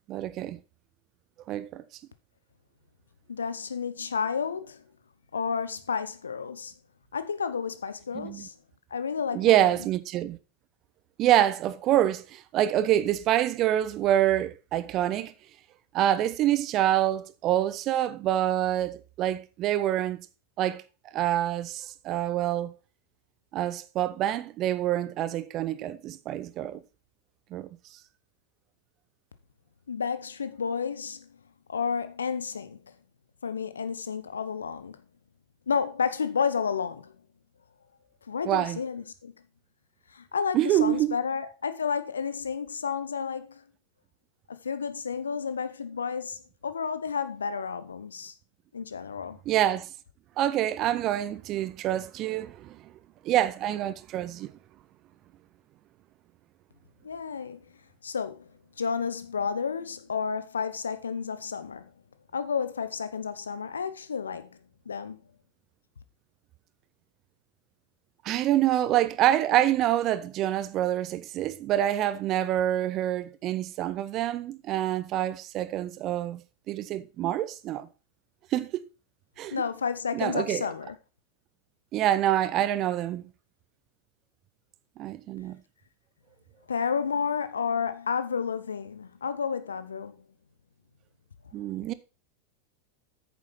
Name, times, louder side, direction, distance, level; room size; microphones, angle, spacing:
voice 1, 0.1-0.6 1.5-1.8 8.1-8.5 9.3-10.4 11.2-15.3 15.9-20.3 20.6-20.8 21.1-22.7 23.5-26.8 27.5-27.7 38.5-38.8 40.5-41.2 49.5-49.9 50.4-52.8 53.2-54.5 68.2-76.4 76.7-77.9 78.5-78.8 79.4-79.6 80.1-80.7 81.9-83.2 85.0-85.6 91.5-91.9, right 12 dB, 35° right, 0.7 m, -26 dB
voice 2, 3.3-4.8 5.3-6.7 7.1-8.5 8.9-9.6 29.9-31.3 31.7-32.8 33.4-35.0 35.7-37.1 38.3-39.3 40.1-43.6 44.5-48.3 48.7-49.4 57.0-57.6 58.0-58.5 58.8-61.9 62.3-64.6 64.9-65.2 79.5-81.0 86.7-90.2, left 6 dB, 70° left, 0.9 m, -31 dB
9.0 x 7.0 x 4.1 m
figure-of-eight pair, 90°, 0 cm